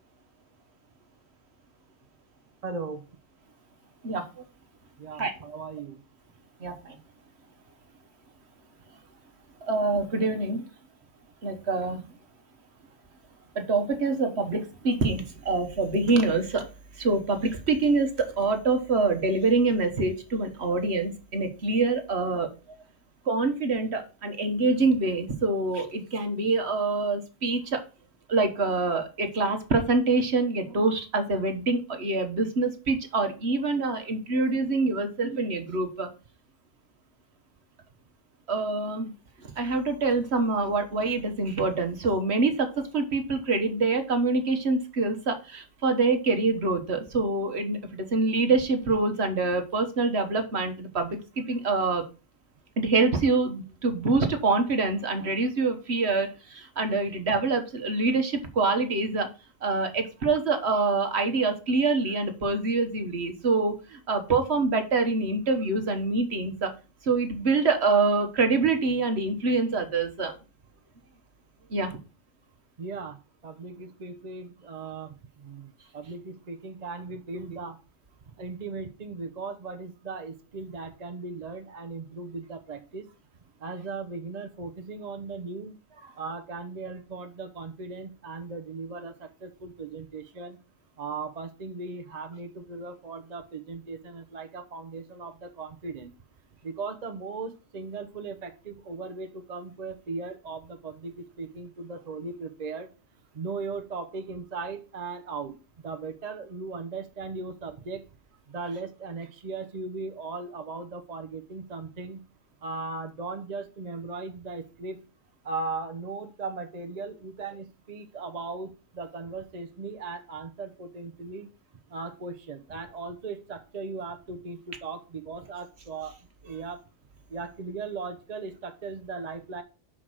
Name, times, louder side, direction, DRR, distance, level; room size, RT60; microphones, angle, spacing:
voice 1, 2.6-3.0 5.0-6.0 72.8-73.2 73.4-77.8 78.4-83.1 83.6-85.7 86.2-90.6 91.0-96.1 96.6-102.9 103.3-108.0 108.5-112.2 112.6-115.0 115.4-121.5 121.9-126.1 126.5-126.8 127.3-129.6, right 4 dB, 35° right, 6 dB, 0.8 m, -38 dB
voice 2, 6.6-7.0 9.6-10.6 11.4-12.0 13.5-16.7 17.0-22.5 23.3-27.8 28.3-36.1 38.5-39.1 39.6-52.0 52.8-59.3 59.6-66.7 67.0-70.3 71.7-72.0, right 3 dB, 55° right, 6 dB, 1.4 m, -25 dB
5.8 x 5.0 x 6.2 m, 0.32 s
omnidirectional pair, 1.3 m